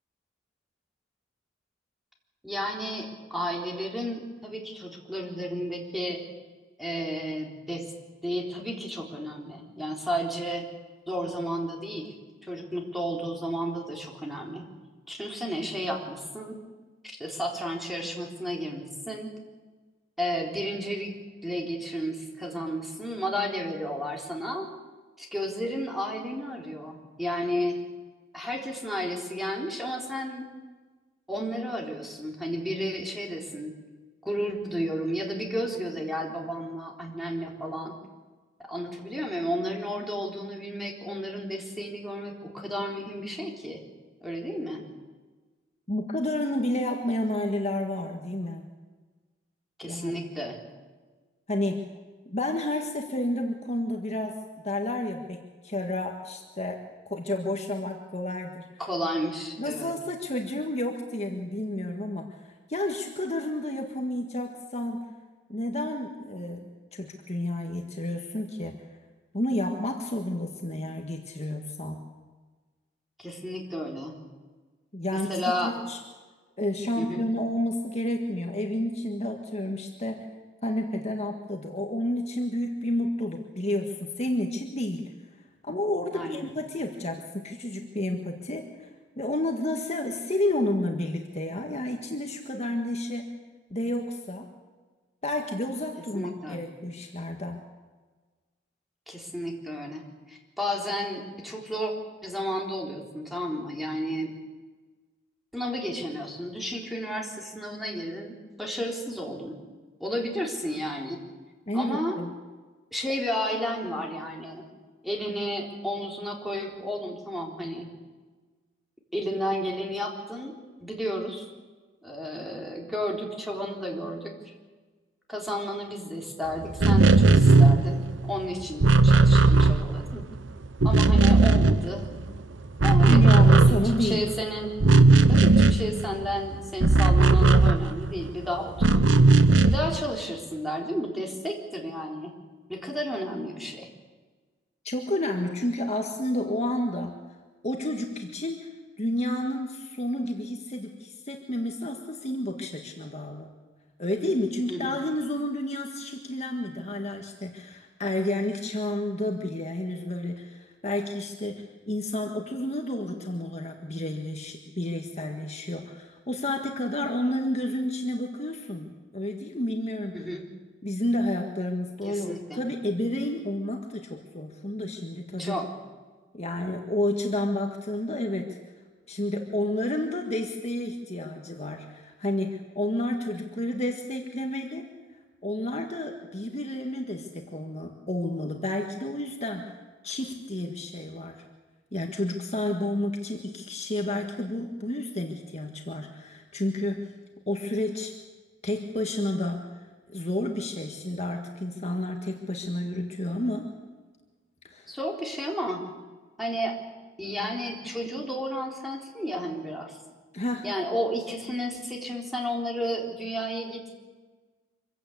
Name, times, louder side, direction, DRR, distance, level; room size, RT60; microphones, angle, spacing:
voice 1, 2.4-6.2 6.8-7.9 8.2-10.7 11.1-12.1 12.4-14.7 15.1-16.6 17.0-19.3 20.2-21.1 21.4-24.7 25.2-27.8 28.3-30.5 31.3-33.7 34.2-38.0 38.6-43.8 44.2-44.8 49.8-50.6 58.8-59.9 73.2-74.2 75.1-75.7 77.0-77.2 86.1-86.5 96.1-96.7 99.1-101.9 102.2-104.3 105.5-109.6 110.0-111.2 111.7-112.2 112.9-114.6 115.0-117.9 119.1-121.5 122.0-124.5 125.3-130.2 130.8-132.1 132.8-134.7 135.3-139.1 139.6-142.3 142.7-143.9 154.7-155.0 170.1-170.4 172.0-172.6 175.4-175.7 204.9-205.8 206.4-206.8 207.2-210.0 210.6-213.9, equal, ahead, 0 dB, 3.8 m, -32 dB
voice 2, 45.9-48.7 49.8-50.2 51.5-51.9 52.3-54.4 54.6-56.8 57.1-58.6 59.6-62.4 62.7-65.1 65.5-68.8 69.3-72.0 74.9-75.3 75.6-76.0 76.6-80.3 80.6-85.0 85.7-88.9 89.2-93.3 93.7-94.5 95.2-97.6 111.7-112.3 133.1-134.2 144.8-147.2 147.6-148.7 149.0-153.5 154.0-170.3 170.8-175.6 176.3-178.6 179.1-184.9 185.4-189.7 190.0-191.4 191.9-197.1 197.5-198.1 198.6-199.7 200.1-203.7 204.6-205.0 210.3-210.7, left 1 dB, 35° left, 2 dB, 1.8 m, -30 dB
sound 1, 126.7-130.4 130.6-132.4 132.7-138.3 138.8-140.0, right 3 dB, 80° right, 0.9 m, -18 dB
25.0 x 16.0 x 8.5 m, 1.3 s
head